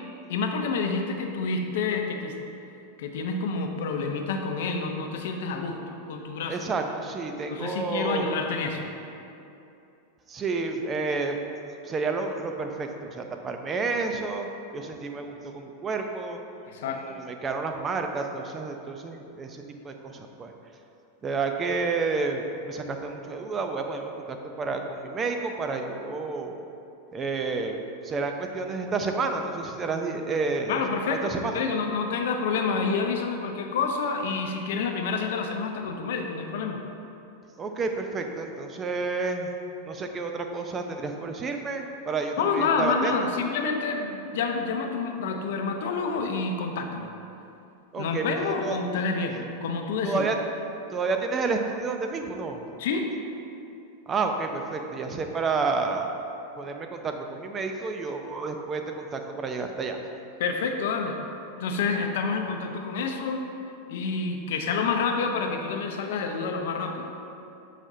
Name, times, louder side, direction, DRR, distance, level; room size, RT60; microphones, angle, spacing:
voice 1, 0.3-2.4 3.0-6.6 7.5-8.9 16.7-17.0 30.7-36.8 42.4-47.1 48.0-50.3 52.8-53.1 60.4-61.2 61.6-63.4 63.9-67.0, left 4 dB, 70° left, 4 dB, 0.6 m, -28 dB
voice 2, 6.5-8.3 10.3-11.4 11.8-14.5 14.7-16.4 16.8-20.5 21.2-26.5 27.1-30.8 31.1-31.5 37.6-39.5 39.9-43.3 47.9-48.8 50.0-50.4 50.9-52.6 54.1-56.1 56.6-60.0, right 4 dB, 25° right, 4 dB, 0.6 m, -30 dB
7.2 x 5.0 x 2.7 m, 2.8 s
hypercardioid pair, 110°, 0 cm